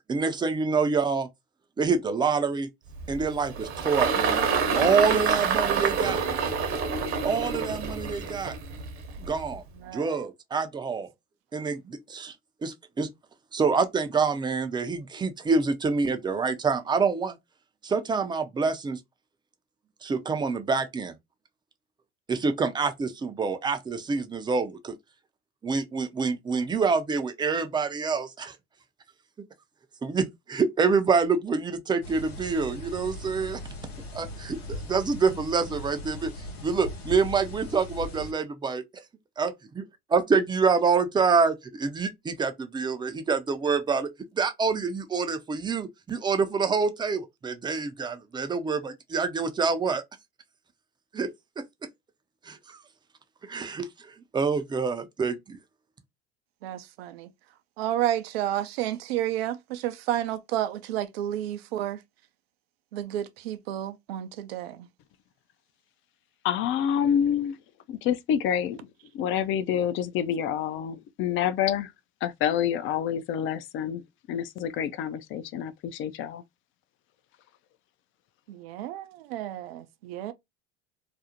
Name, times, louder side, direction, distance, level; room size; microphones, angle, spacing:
voice 1, 0.1-1.3 1.8-2.7 3.1-6.2 7.2-8.5 9.2-9.6 9.9-11.1 11.5-12.3 12.6-13.1 13.5-17.4 17.8-19.0 20.0-21.1 22.3-25.0 25.6-28.6 30.0-33.6 34.1-34.6 34.9-36.3 36.6-38.8 39.4-39.5 40.1-44.1 44.3-50.0 51.1-51.3 51.6-51.7 52.4-52.8 53.4-55.6, right 5 dB, 15° right, 0.4 m, -26 dB
Engine, 2.9-9.5, right 6 dB, 45° right, 0.8 m, -27 dB
voice 2, 4.7-5.0 9.8-10.2 56.6-57.3 57.8-62.0 62.9-64.9 78.5-80.3, right 12 dB, 75° right, 0.5 m, -31 dB
sound 1, 32.0-38.3, left 1 dB, 90° left, 0.8 m, -39 dB
voice 3, 66.4-67.6 67.9-68.9 69.1-71.9 72.2-76.4, left 9 dB, 40° left, 0.4 m, -27 dB
2.5 x 2.0 x 2.7 m
hypercardioid pair, 85°, 30 cm